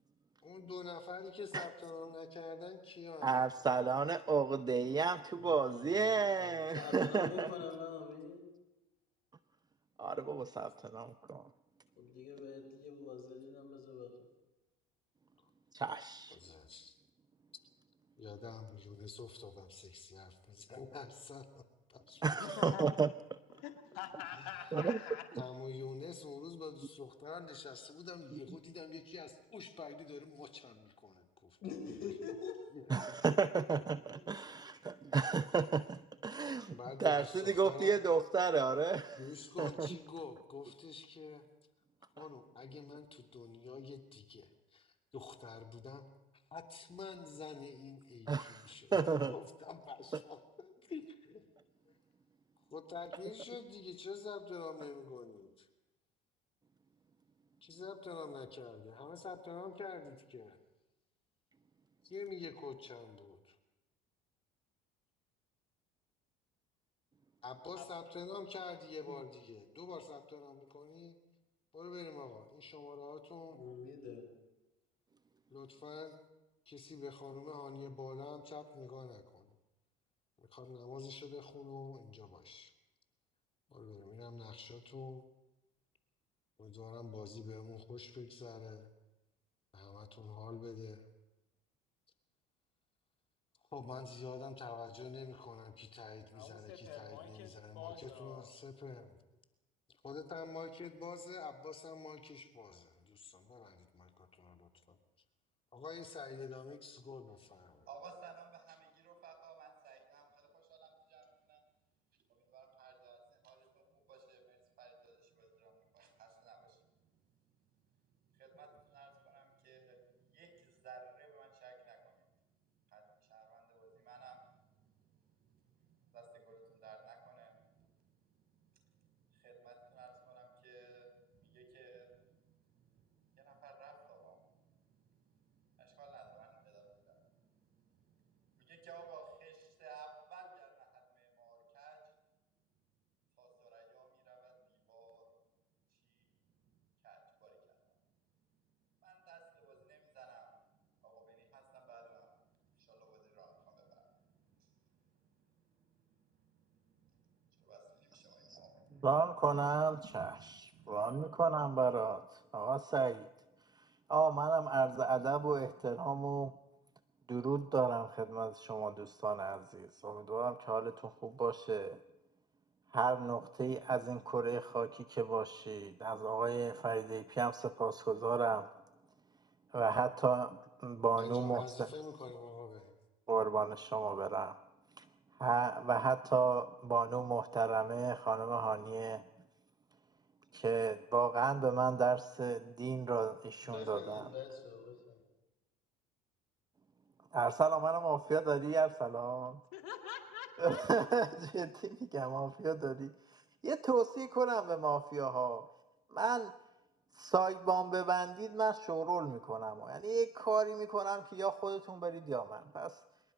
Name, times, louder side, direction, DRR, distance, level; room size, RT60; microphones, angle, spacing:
voice 1, 0.4-3.7 16.3-17.0 18.2-21.6 21.9-22.2 23.6-23.7 24.3-24.8 25.4-31.6 32.0-32.1 32.7-33.0 34.2-34.7 36.7-38.0 39.2-41.5 42.2-46.1 46.5-50.4 50.9-51.0 51.3-51.5 52.7-55.7 57.6-60.6 62.0-63.4 67.4-71.2 71.7-73.6 75.5-76.2 76.7-79.5 80.4-82.7 83.7-85.3 86.6-88.9 89.7-91.1 93.7-99.2 100.0-105.0 105.7-107.9 181.2-182.9, left 4 dB, 30° left, 5 dB, 2.8 m, -48 dB
voice 2, 3.2-7.5 10.0-11.4 15.7-16.4 22.2-23.1 24.7-25.0 32.9-39.2 39.6-39.9 48.3-49.3 159.0-160.3 160.9-163.3 164.1-166.5 167.3-172.0 172.9-178.7 179.7-181.9 183.3-184.6 185.0-185.1 185.4-189.2 190.5-194.3 197.3-199.6 200.6-205.7 206.1-206.5 207.2-213.0, right 5 dB, 20° right, 14 dB, 0.7 m, -33 dB
voice 3, 5.4-8.5 12.0-14.1 31.6-32.6 33.5-33.6 73.5-74.3 193.6-195.2, left 6 dB, 55° left, 4 dB, 6.5 m, -46 dB
voice 4, 22.4-22.9 23.5-25.3 67.7-67.8 96.3-98.5 199.7-200.8, left 12 dB, 75° left, 5 dB, 2.2 m, -46 dB
voice 5, 107.4-111.6 112.3-142.1 143.4-145.2 145.9-147.8 148.5-148.7 149.0-159.2 160.0-161.3, right 6 dB, 55° right, 5 dB, 5.7 m, -59 dB
26.0 x 21.5 x 5.3 m, 1.0 s
hypercardioid pair, 70°, 19 cm